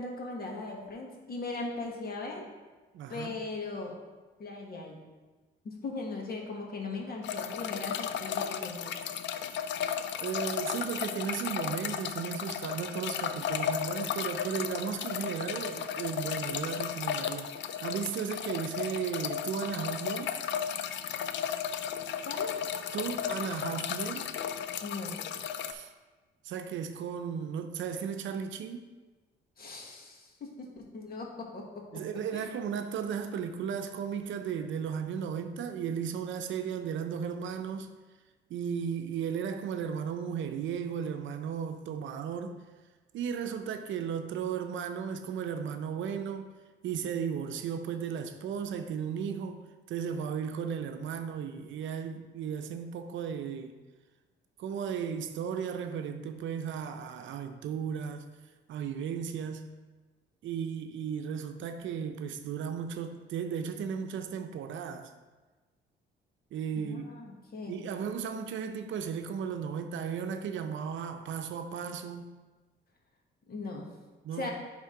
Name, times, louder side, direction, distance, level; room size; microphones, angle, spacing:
voice 1, 0.0-2.4 3.1-3.9 4.4-5.0 5.6-8.9 22.2-22.5 24.8-25.2 29.6-32.0 32.3-32.4 66.8-67.9 73.5-73.9 74.3-74.5, left 3 dB, 50° left, 1.6 m, -39 dB
voice 2, 2.9-3.4 10.2-17.5 17.8-20.4 22.9-24.3 25.7-25.9 26.4-28.8 31.9-37.9 38.5-42.6 43.1-46.5 46.8-49.6 49.9-53.7 54.6-58.2 58.7-59.7 60.4-65.1 66.5-67.1 67.7-72.3 74.2-74.5, right 7 dB, 75° right, 0.6 m, -35 dB
sound 1, 7.2-25.7, left 8 dB, 65° left, 0.5 m, -34 dB
10.5 x 3.7 x 3.8 m
cardioid pair, 90°, 20 cm